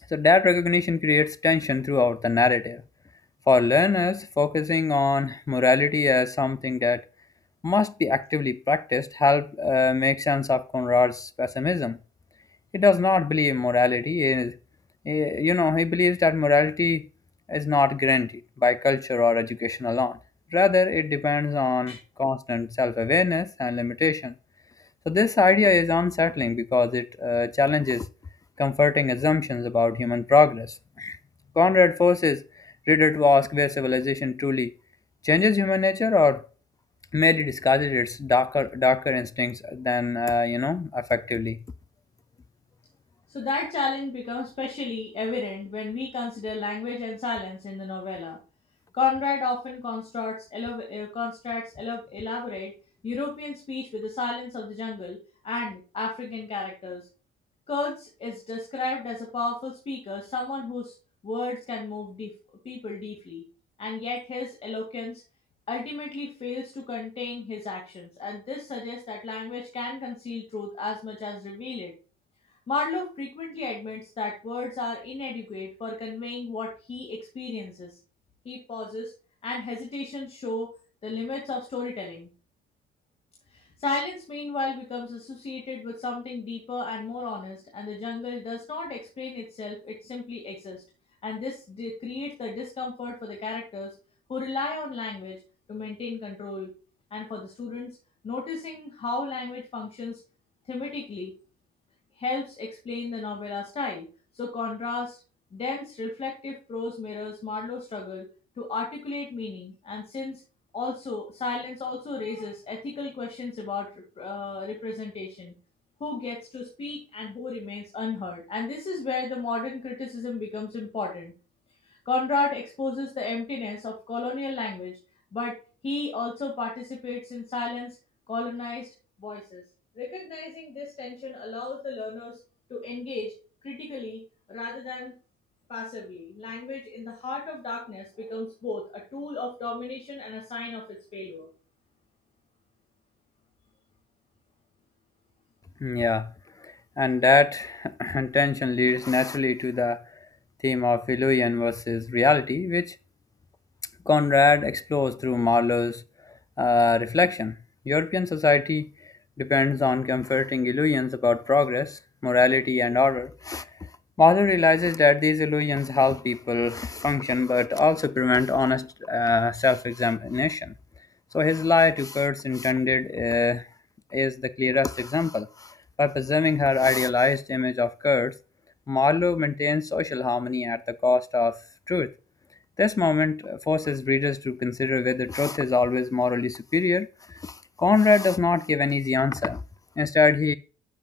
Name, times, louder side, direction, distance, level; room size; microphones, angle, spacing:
voice 1, 0.1-2.8 3.5-7.0 7.6-12.0 12.7-14.5 15.0-17.0 17.5-20.2 20.5-24.3 25.1-28.1 28.6-31.2 31.6-32.4 32.9-34.7 35.2-36.4 37.1-41.6 145.8-146.3 146.6-150.0 150.6-153.0 154.1-156.0 156.6-157.5 157.9-158.9 159.4-163.6 164.2-170.7 171.3-173.7 174.1-178.3 178.9-181.6 181.9-182.1 182.8-189.6 190.0-190.5, left 4 dB, 20° left, 0.4 m, -23 dB
voice 2, 43.3-48.4 48.9-52.7 53.0-55.2 55.4-57.1 57.7-60.9 61.2-62.3 62.6-63.4 63.8-65.2 65.7-71.9 72.7-78.0 78.5-79.1 79.4-80.7 81.0-82.3 83.5-90.8 91.2-93.9 94.3-95.4 95.7-96.7 97.1-98.0 98.2-100.2 100.7-101.3 102.1-104.1 104.3-105.2 105.5-108.3 108.6-110.4 110.7-115.5 116.0-121.3 121.8-125.0 125.3-125.5 125.8-128.0 128.3-128.9 129.2-129.6 130.0-132.4 132.7-133.3 133.6-134.2 134.5-135.2 135.7-141.5, left 4 dB, 35° left, 2.2 m, -33 dB
10.0 x 7.3 x 2.4 m
cardioid pair, 110°, 17 cm